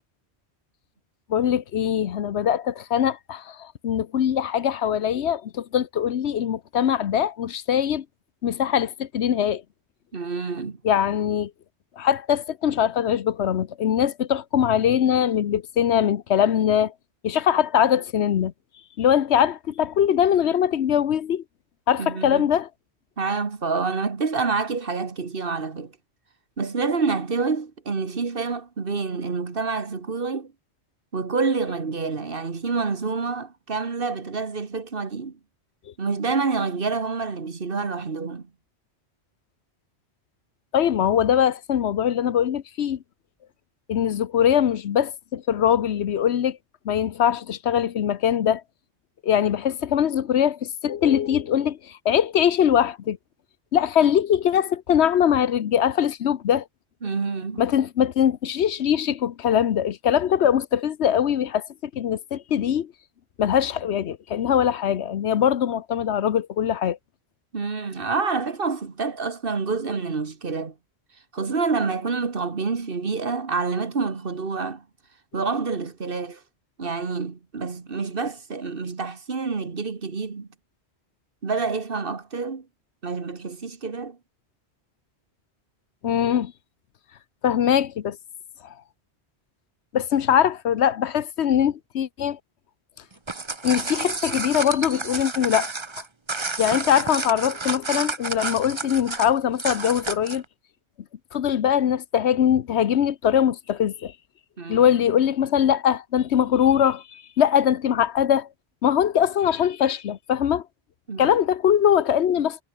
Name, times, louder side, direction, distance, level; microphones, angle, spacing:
voice 1, 1.3-8.0 8.4-9.6 10.8-11.5 12.0-16.9 17.2-18.5 19.0-21.4 21.9-22.7 40.7-43.0 43.9-46.6 46.8-48.6 49.2-53.2 53.7-56.6 57.6-61.6 61.9-62.9 63.4-67.0 86.0-86.5 87.4-88.2 89.9-92.4 93.6-95.7 96.6-100.4 101.3-104.1 104.7-108.5 108.8-110.6 111.2-112.6, left 9 dB, 80° left, 1.1 m, -22 dB
voice 2, 10.1-10.8 22.0-22.4 23.2-25.9 26.6-30.5 31.1-35.4 36.0-38.5 57.0-57.6 67.5-70.7 71.3-74.8 75.3-76.4 76.8-80.5 81.4-82.7 83.0-84.2 96.9-97.0 104.6-104.8 111.1-111.3, right 4 dB, 55° right, 1.8 m, -27 dB
Amo Mag for gun, 93.1-100.5, right 3 dB, 25° right, 1.2 m, -30 dB
omnidirectional pair, 1.1 m